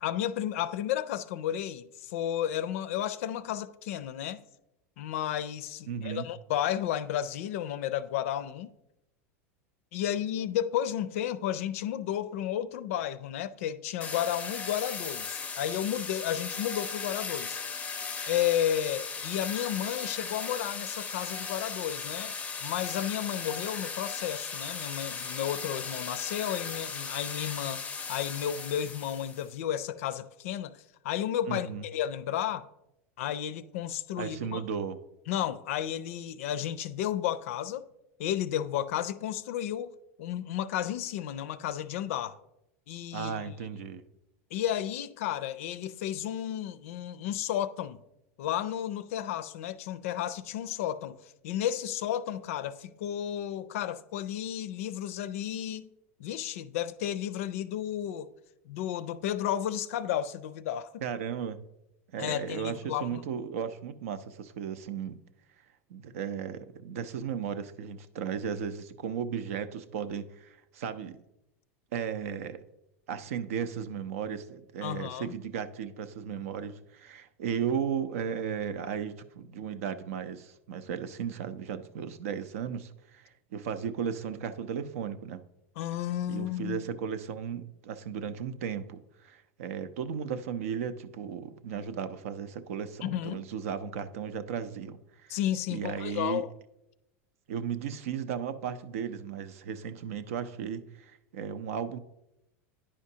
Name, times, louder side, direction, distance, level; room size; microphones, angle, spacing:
voice 1, 0.0-4.4 5.0-8.7 9.9-17.6 18.3-22.3 22.6-30.8 31.0-32.7 33.2-34.6 35.3-37.9 38.2-39.9 40.2-42.4 42.9-43.6 44.5-48.0 48.4-51.2 51.4-55.9 56.2-58.3 58.7-60.9 62.2-63.2 74.8-75.4 85.8-86.8 93.0-93.4 95.3-96.5, left 11 dB, 75° left, 0.4 m, -32 dB
voice 2, 5.9-6.3 31.5-31.8 34.2-35.0 43.1-44.0 61.0-61.6 62.1-65.2 65.9-71.2 71.9-72.6 73.1-85.4 86.3-95.4 95.7-96.4 97.5-102.0, right 7 dB, 75° right, 0.5 m, -35 dB
sound 1, 14.0-29.5, left 5 dB, 20° left, 0.5 m, -37 dB
9.9 x 5.1 x 2.7 m
hypercardioid pair, 105°, 8 cm